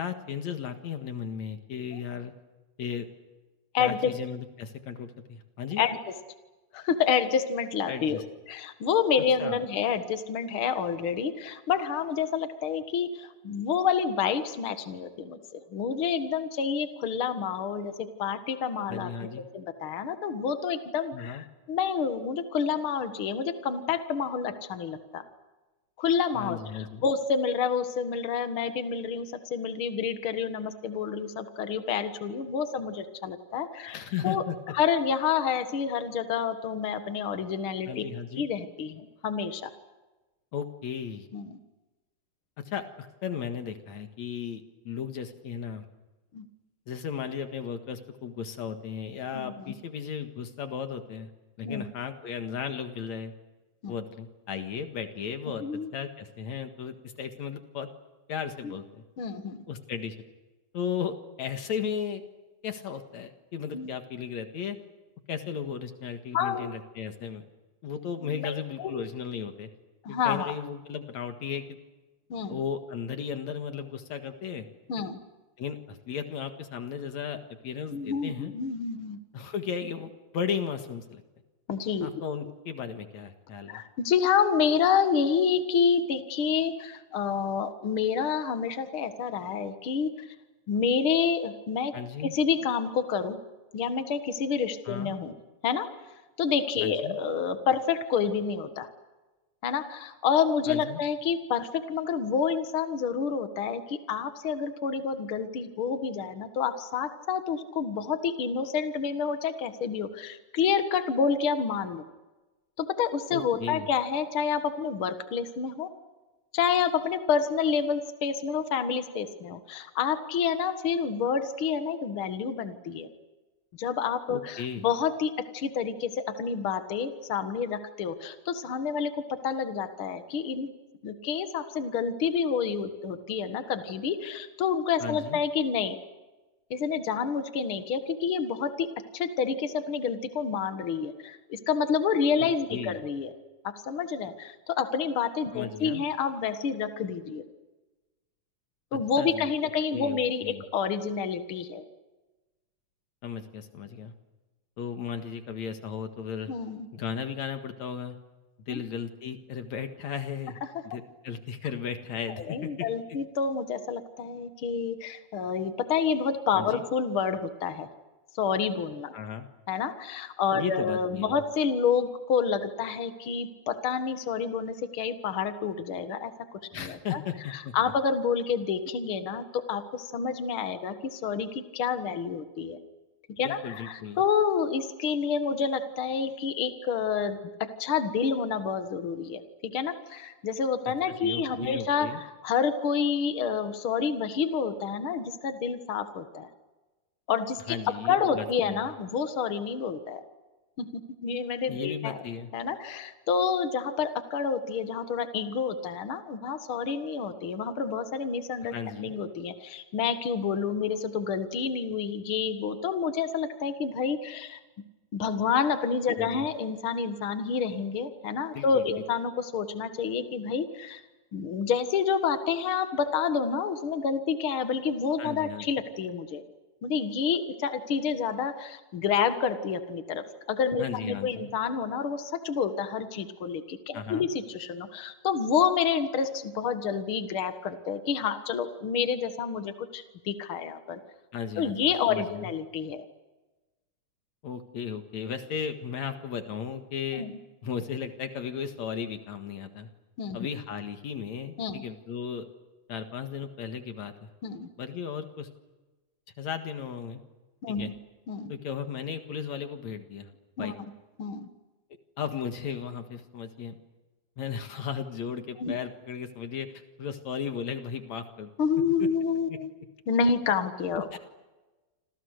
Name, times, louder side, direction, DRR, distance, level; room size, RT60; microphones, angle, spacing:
voice 1, 0.0-2.3 2.8-3.1 3.8-5.8 7.9-8.2 9.4-9.6 18.9-19.5 21.1-21.4 26.3-27.0 33.9-34.6 37.9-38.5 40.5-41.3 42.6-45.9 46.9-51.3 51.6-53.3 53.9-55.6 55.9-57.9 58.3-59.0 59.7-60.2 60.7-62.2 62.6-64.8 65.3-67.5 67.8-69.7 70.1-71.6 72.5-74.7 75.0-75.1 75.6-78.5 79.3-81.2 82.0-83.8 91.9-92.3 94.9-95.2 96.8-97.2 100.7-101.0 113.3-113.9 124.3-124.8 135.0-135.4 142.4-143.0 145.5-146.0 149.2-149.5 149.9-150.6 153.2-154.1 154.8-156.5 156.9-158.2 158.7-160.6 160.8-162.9 166.6-166.8 169.1-169.5 170.5-171.4 176.7-177.7 183.4-184.2 191.1-192.2 197.7-198.9 201.7-202.5 208.7-209.1 216.2-216.5 218.5-218.9 225.2-225.6 230.8-231.5 233.9-234.3 241.3-242.5 244.4-247.3 247.6-249.9 250.3-252.5 252.9-254.3 254.8-255.5 256.4-257.2 257.7-257.9 258.5-260.3 260.6-260.7 262.2-263.8 264.4-266.7 267.0-268.5 269.0-269.1 269.5-269.6 271.0-271.2, left 7 dB, 55° left, 7 dB, 2.4 m, -35 dB
voice 2, 3.7-4.1 5.8-6.1 6.7-8.2 8.5-25.2 26.0-34.4 34.7-38.0 38.4-39.7 41.3-41.6 46.3-46.4 49.3-49.5 51.6-51.8 53.8-53.9 55.6-55.9 58.6-58.7 59.2-59.6 63.7-63.9 66.3-66.7 68.2-69.0 70.0-70.5 72.3-72.6 74.9-75.2 77.9-79.2 81.7-82.1 83.7-90.1 90.7-91.9 92.2-93.4 93.7-95.3 95.6-95.9 96.4-98.9 99.6-112.0 112.8-115.9 116.5-123.1 123.8-130.7 131.0-136.0 136.7-138.9 139.1-143.3 143.6-147.4 148.9-151.8 156.5-156.9 158.7-158.8 162.3-167.9 168.3-169.1 169.7-177.2 177.5-182.8 183.4-196.5 197.3-200.2 200.8-202.2 202.5-214.6 215.1-221.0 221.3-226.4 226.8-241.0 241.6-243.0 247.1-247.3 250.2-250.4 251.6-251.8 254.4-254.7 257.6-257.9 258.3-258.5 260.6-260.7 261.2-261.5 265.6-265.8 268.6-269.7 270.1-271.2, left 6 dB, 75° left, 8 dB, 1.2 m, -28 dB
29.0 x 26.5 x 6.6 m, 1.1 s
omnidirectional pair, 5.0 m